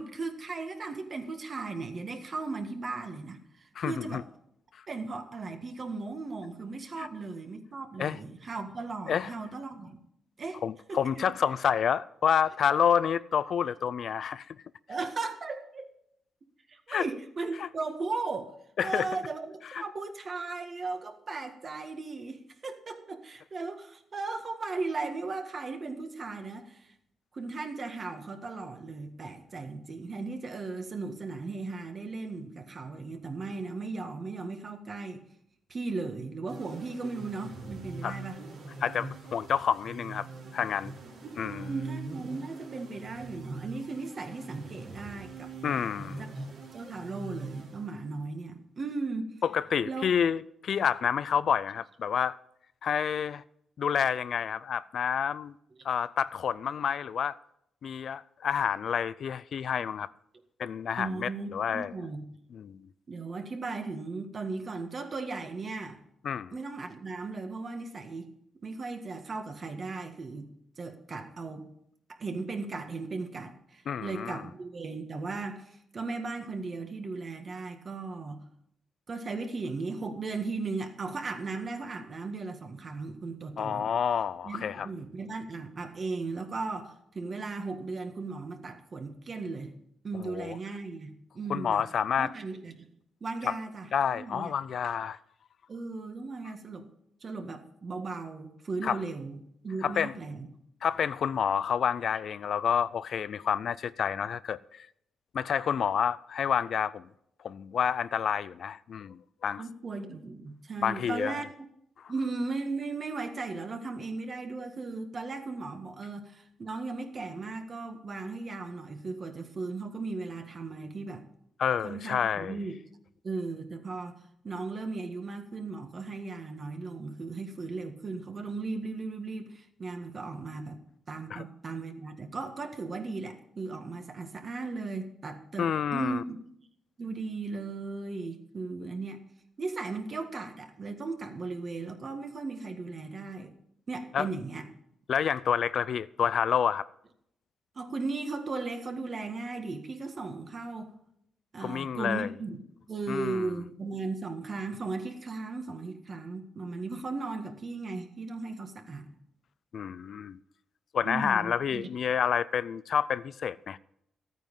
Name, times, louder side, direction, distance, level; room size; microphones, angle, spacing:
voice 1, 0.0-4.2 4.9-10.0 10.4-10.6 10.9-11.2 14.9-15.9 16.7-18.5 18.8-26.9 27.3-35.2 35.7-38.4 41.2-45.8 46.3-46.5 46.7-49.3 49.8-50.0 61.0-62.2 63.1-66.0 66.5-68.3 68.6-70.5 70.8-71.7 72.1-78.4 79.1-83.9 84.4-89.7 90.0-91.8 92.2-92.9 93.2-93.9 94.1-94.5 95.7-96.9 97.2-99.4 99.6-100.5 109.6-111.7 112.1-121.2 121.8-122.7 123.2-130.8 131.1-136.4 137.0-139.2 139.6-143.5 143.9-144.6 147.7-150.9 151.5-152.6 152.9-159.1 161.0-161.9, right 3 dB, 45° right, 1.7 m, -37 dB
voice 2, 3.8-4.2 7.0-7.1 8.0-8.2 9.1-9.3 10.6-14.6 16.9-17.1 17.6-17.7 18.8-19.1 19.7-19.8 38.0-38.2 38.8-40.3 40.5-40.9 41.4-41.7 45.6-46.2 49.4-52.4 52.8-53.4 53.8-55.5 55.8-57.4 57.8-60.1 60.6-61.9 62.5-62.8 66.2-66.5 73.9-74.5 83.6-84.9 90.2-90.6 91.5-92.3 93.4-93.5 93.9-95.2 98.8-99.0 99.8-100.1 100.8-104.9 105.3-107.1 107.4-109.6 110.8-111.4 112.0-112.1 121.6-122.6 131.3-131.4 135.6-136.2 144.1-144.3 145.1-146.9 151.6-152.3 153.1-153.5 159.7-160.4 160.9-163.8, left 8 dB, 65° left, 0.4 m, -29 dB
sound 1, 36.5-48.2, right 3 dB, 85° right, 4.7 m, -43 dB
13.5 x 9.3 x 5.4 m
cardioid pair, 80°, 0 cm